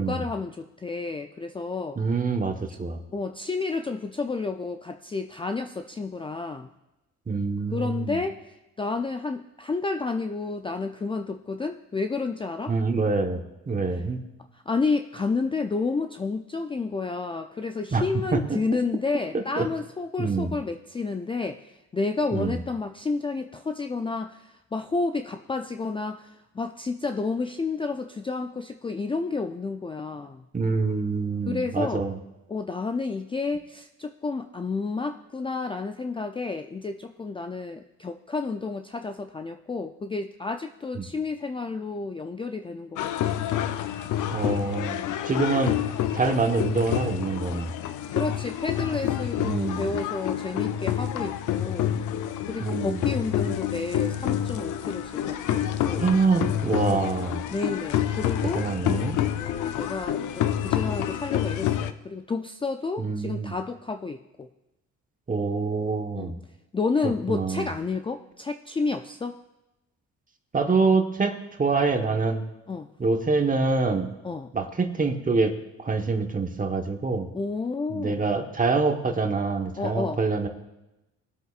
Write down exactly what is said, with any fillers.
요가를 음. 하면 좋대. 그래서 음, 맞아, 좋아. 어, 취미를 좀 붙여보려고 같이 다녔어, 친구랑. 음, 그런데 나는 한, 한 달 다니고 나는 그만뒀거든? 왜 그런지 알아? 음, 왜, 왜? 아니, 갔는데 너무 정적인 거야. 그래서 힘은 드는데, 땀은 음, 소골소골 맺히는데, 내가 음, 원했던 막 심장이 터지거나, 막 호흡이 가빠지거나, 막 진짜 너무 힘들어서 주저앉고 싶고 이런 게 없는 거야. 음, 그래서, 맞아. 어, 나는 이게 조금 안 맞구나라는 생각에 이제 조금 나는 격한 운동을 찾아서 다녔고, 그게 아직도 음. 취미 생활로 연결이 되는 것 같아. 어, 지금은 잘 맞는 운동을 하고 있는 거네. 그렇지. 패들렛을 배워서 재밌게 하고 있고, 그리고 걷기 운동도 매일 삼 점 오 킬로미터씩 하고 있고, 와, 매일매일. 그리고 대단하네. 내가 좀 부지런하게 살려고 애겠어. 그리고 독서도 지금 음, 다독하고 있고. 응. 오, 너는 뭐 책 그렇구나. 안 읽어? 책 취미 없어? 나도 책 좋아해. 나는 어, 요새는 어. 마케팅 쪽에 관심이 좀 있어가지고, 오, 내가 자영업 하잖아. 근데 어, 자영업 어, 하려면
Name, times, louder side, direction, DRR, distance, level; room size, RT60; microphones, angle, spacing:
voice 1, 0.0-2.0 3.1-6.7 7.7-12.7 13.9-14.0 14.7-30.4 31.5-32.0 32.5-43.0 44.0-44.2 48.1-52.0 52.5-56.1 56.9-57.1 57.5-58.7 59.4-64.5 66.2-66.3 66.7-69.4 72.7-72.9 74.2-74.5 77.3-78.3 79.8-80.2, left 4 dB, 15° left, 6 dB, 0.4 m, -30 dB
voice 2, 2.0-3.0 7.3-8.2 12.7-13.4 13.7-14.2 17.9-18.0 18.3-18.6 19.3-19.7 20.2-20.5 22.3-22.6 30.5-32.2 41.0-41.1 44.3-45.7 46.1-47.7 49.4-49.9 52.6-53.0 56.0-57.4 58.5-59.2 63.0-63.5 65.3-66.4 67.0-67.6 70.5-72.4 73.0-74.1 74.5-75.5 75.8-77.3 77.9-80.5, right 4 dB, 25° right, 5 dB, 1.2 m, -25 dB
sound 1, 43.0-61.9, left 11 dB, 80° left, 0.6 m, -28 dB
21.5 x 7.9 x 2.5 m, 0.96 s
cardioid pair, 90°, 30 cm